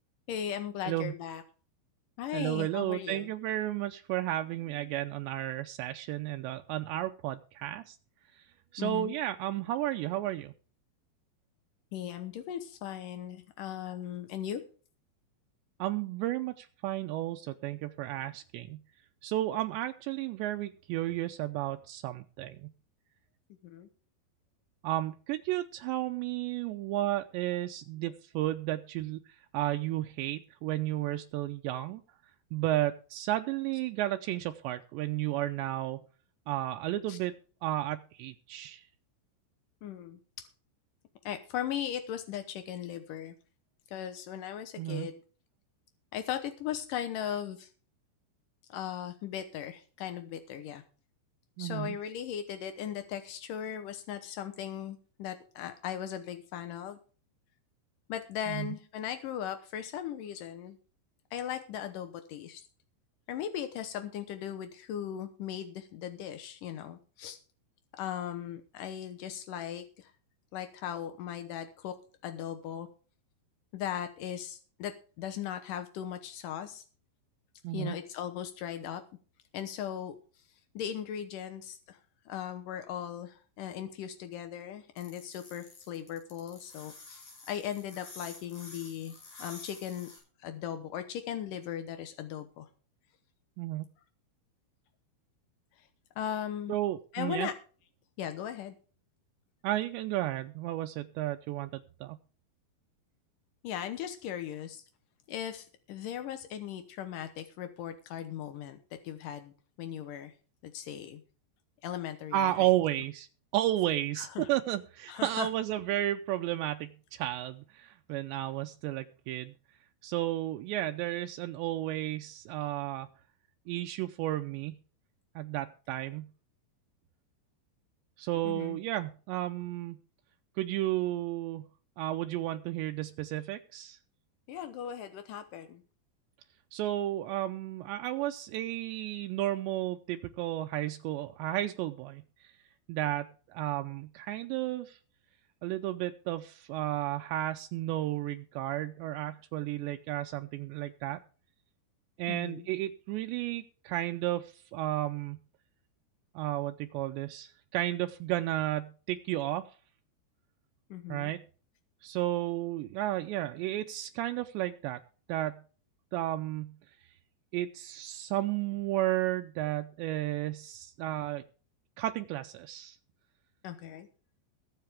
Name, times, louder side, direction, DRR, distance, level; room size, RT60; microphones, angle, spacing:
voice 1, 0.3-1.4 2.2-3.3 8.8-9.1 11.9-14.6 23.6-23.9 37.1-37.2 39.8-40.2 41.2-43.3 43.9-45.1 46.1-47.7 48.7-50.8 51.6-57.0 58.1-60.8 61.3-62.6 63.3-67.4 68.0-70.1 70.5-72.9 73.7-76.8 77.7-79.0 79.5-80.2 80.7-82.0 82.3-90.1 90.4-92.7 95.8-95.9 96.2-96.7 97.1-97.5 98.2-98.8 103.6-104.8 105.3-108.8 109.0-109.5 109.8-110.3 110.6-111.2 111.8-112.7 114.2-114.5 115.1-115.5 128.4-128.8 134.5-135.8 152.3-152.7 160.9-161.3 173.6-174.1, left 10 dB, 75° left, 8 dB, 2.0 m, -38 dB
voice 2, 2.3-8.0 8.3-8.4 8.7-10.5 15.8-18.8 19.2-22.7 24.8-32.0 32.5-36.0 36.5-37.3 37.6-38.8 44.8-45.1 51.6-52.0 58.5-58.7 77.6-78.0 93.6-93.9 96.7-97.5 99.6-102.2 112.3-113.3 113.5-119.5 120.0-123.1 123.7-124.8 125.4-126.3 128.2-130.0 130.6-131.7 132.0-134.0 136.7-142.5 142.9-145.0 145.6-151.2 152.2-155.4 156.4-159.7 161.1-161.4 162.0-165.0 165.3-165.6 166.1-166.7 167.5-171.4 172.0-173.0, right 15 dB, 80° right, 6 dB, 2.8 m, -33 dB
sound 1, 85.0-90.2, left 3 dB, 50° left, 6.8 m, -49 dB
22.0 x 7.6 x 3.5 m, 0.40 s
omnidirectional pair, 5.2 m